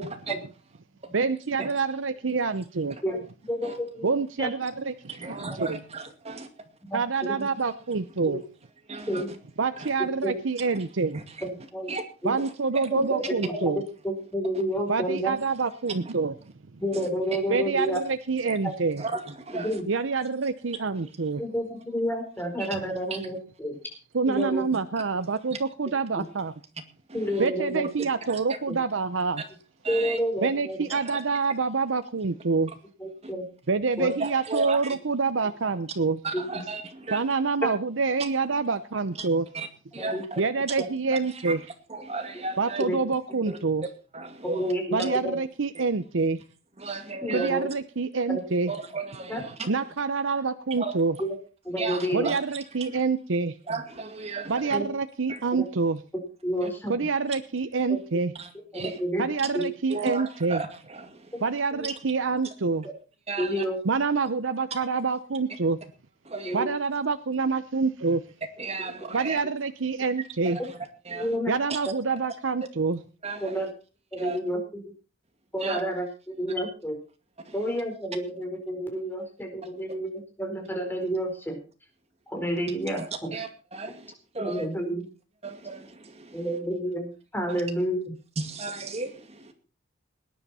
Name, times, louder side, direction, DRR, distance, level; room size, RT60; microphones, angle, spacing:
voice 1, 1.1-3.0 4.0-5.8 6.9-8.4 9.6-11.2 12.2-13.8 14.9-16.8 17.5-19.0 19.9-21.4 24.1-26.5 27.4-29.4 30.4-32.7 33.7-36.2 37.1-39.5 40.4-41.6 42.6-43.9 44.9-46.4 47.3-48.7 49.7-51.1 52.1-53.6 54.5-56.0 56.9-58.3 59.2-60.6 61.4-62.9 63.8-65.8 66.5-68.2 69.1-70.6 71.5-73.0, right 4 dB, 80° right, 10 dB, 0.7 m, -27 dB
voice 2, 3.5-4.1 4.4-4.5 5.5-5.6 6.9-7.3 8.3-8.4 9.1-9.3 10.2-10.3 11.7-11.9 12.2-12.3 12.9-15.3 16.8-18.0 18.6-18.7 19.5-19.8 21.4-23.8 24.3-24.6 27.1-27.8 29.9-30.9 33.0-33.4 34.0-34.1 36.3-36.4 40.0-40.2 40.8-40.9 42.8-43.0 44.4-45.4 47.2-47.7 48.3-48.4 49.3-49.4 51.2-51.3 51.7-52.3 54.7-54.9 55.5-55.6 56.4-56.9 57.9-58.0 59.0-59.2 59.5-59.6 63.4-63.7 66.5-66.7 71.1-71.5 73.4-73.7 74.1-74.8 75.5-77.0 77.5-80.1 80.4-81.6 82.3-83.3 84.4-85.0 86.3-88.0, equal, 10° left, 3 dB, 4.4 m, -29 dB
voice 3, 5.1-6.5 8.9-9.4 9.8-9.9 10.7-10.8 11.1-11.4 11.9-12.0 12.4-12.9 16.0-16.1 16.9-17.1 18.4-18.6 19.0-19.8 22.6-22.7 23.1-23.2 24.3-24.4 25.5-25.6 27.1-27.5 28.3-28.4 29.8-30.2 30.9-31.0 33.2-33.3 34.2-34.9 36.2-37.3 39.2-39.3 39.5-39.7 39.9-40.4 40.7-40.8 41.3-41.5 41.9-42.8 43.5-43.6 44.1-44.7 45.1-45.2 45.7-45.8 46.8-47.5 48.7-49.8 50.7-50.9 51.8-52.6 52.9-53.0 53.7-54.8 55.3-55.5 56.6-56.7 58.3-59.0 59.9-61.4 61.8-61.9 63.3-63.7 66.2-66.6 68.6-69.4 70.4-70.8 71.0-71.4 71.7-71.9 73.2-73.7 74.2-74.4 75.6-75.8 77.4-77.8 82.9-84.7 85.4-86.6 87.5-87.6 88.4-89.5, right 3 dB, 35° right, 6 dB, 2.2 m, -35 dB
19.5 x 11.0 x 4.3 m, 0.35 s
head